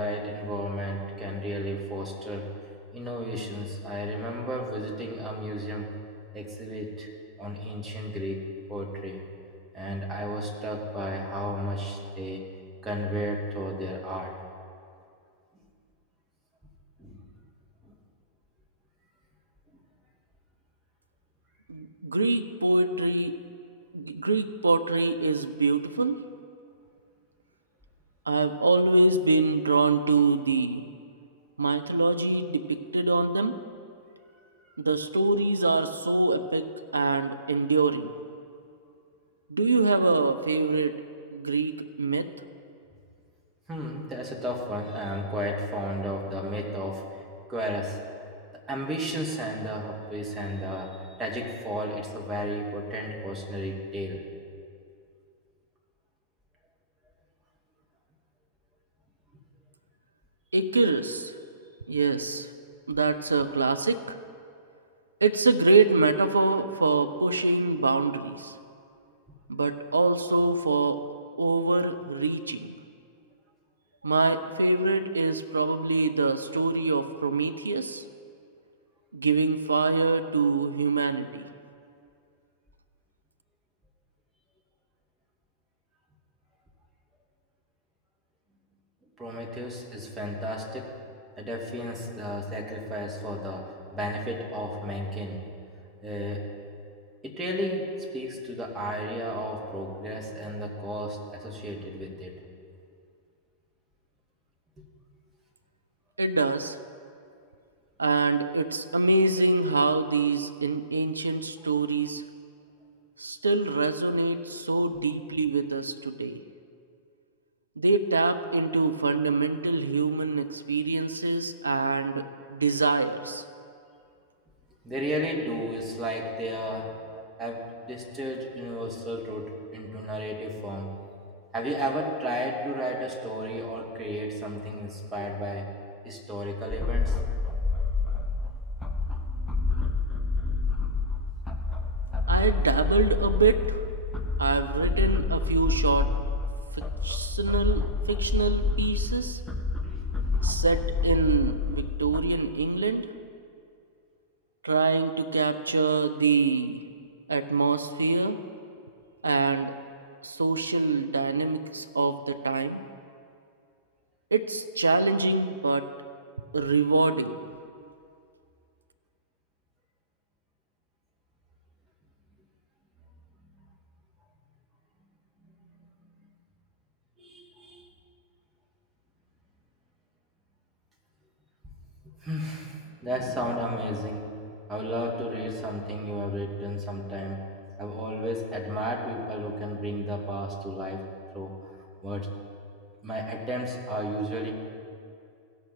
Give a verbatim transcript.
That environment can really foster innovations. I remember visiting a museum exhibit on ancient Greek poetry, and I was struck by how much they conveyed through their art. Greek poetry Greek pottery is beautiful. I have always been drawn to the mythology depicted on them. The stories are so epic and enduring. Do you have a favorite Greek myth? Hmm, that's a tough one. I'm quite fond of the myth of Aquarius. The ambitions and the hubris and the tragic fall, it's a very potent cautionary tale. Icarus. Yes, that's a classic. It's a great metaphor for pushing boundaries, but also for overreaching. My favorite is probably the story of Prometheus giving fire to humanity. Prometheus is fantastic. It defines the sacrifice for the benefit of mankind. Uh, it really speaks to the idea of progress and the cost associated with it. It does, and it's amazing how these in ancient stories still resonate so deeply with us today. They tap into fundamental human experiences and desires. They really do. It's like they are, have distilled universal truth into narrative form. Have you ever tried to write a story or create something inspired by historical events? I dabbled a bit. I've written a few short fictional fictional pieces set in Victorian England, trying to capture the atmosphere and social dynamics of the time. It's challenging but rewarding. That sounds amazing. I would love to read something you have written sometime. I've always admired people who can bring the past to life through words. My attempts are usually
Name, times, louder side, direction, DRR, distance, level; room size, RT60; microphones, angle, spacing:
voice 1, 0.0-2.5 2.9-5.9 6.3-7.1 7.4-9.2 9.7-12.4 12.8-14.3 17.0-17.2 17.8-17.9 43.7-47.2 47.5-48.0 48.7-54.2 89.2-90.9 91.4-95.4 96.0-96.5 97.2-102.3 124.8-127.0 127.4-130.9 131.5-135.7 136.0-137.2 149.8-150.6 175.4-176.0 177.2-177.8 182.2-184.2 184.7-187.4 187.8-191.1 191.3-191.6 192.0-192.3 193.0-194.5, equal, 15° right, -2 dB, 1.9 m, -33 dB
voice 2, 21.7-23.4 23.9-26.2 28.3-30.8 31.6-33.6 34.8-38.1 39.5-40.9 41.3-42.3 60.5-61.3 61.9-62.5 62.9-64.2 65.2-68.6 69.5-71.0 71.4-72.8 74.0-78.0 79.1-81.4 106.2-106.8 108.0-112.2 113.2-116.4 117.8-123.4 142.3-143.8 144.4-146.1 146.7-149.4 150.4-153.1 154.6-156.8 157.3-158.4 159.2-159.7 160.2-162.8 164.3-165.9 166.5-167.4, right 3 dB, 75° right, 10 dB, 0.4 m, -25 dB
sound 1, 136.7-152.2, left 4 dB, 5° left, 0.7 m, -28 dB
16.0 x 5.9 x 4.3 m, 2.4 s
figure-of-eight pair, 90°, 0 cm